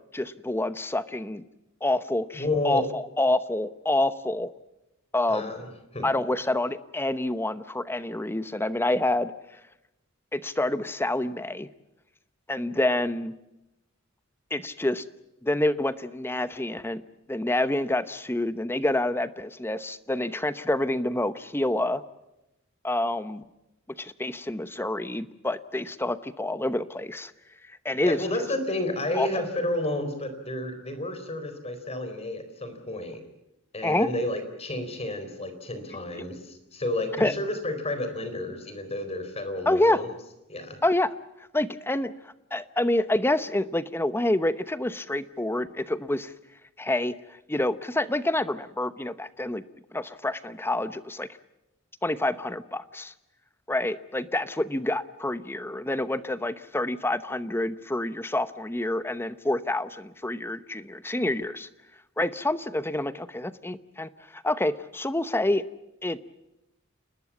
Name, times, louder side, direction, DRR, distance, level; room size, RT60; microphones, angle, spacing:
voice 1, 0.1-1.4 1.8-4.5 5.1-5.5 6.0-9.3 10.3-11.7 12.5-13.3 14.5-15.0 15.4-17.0 17.3-22.0 22.8-23.4 24.0-27.3 27.8-28.2 29.2-29.4 33.8-34.1 37.2-37.3 39.7-40.0 40.8-41.1 41.5-42.1 42.5-46.3 46.8-47.1 47.5-49.6 49.9-51.3 52.0-53.1 53.7-61.7 62.2-65.6 66.0-66.2, left 1 dB, 10° left, 13 dB, 0.9 m, -27 dB
voice 2, 2.3-2.9 5.3-6.1 28.0-33.2 33.7-40.1 40.5-40.8, left 1 dB, 30° left, 9 dB, 4.0 m, -31 dB
29.0 x 20.0 x 7.3 m, 0.92 s
head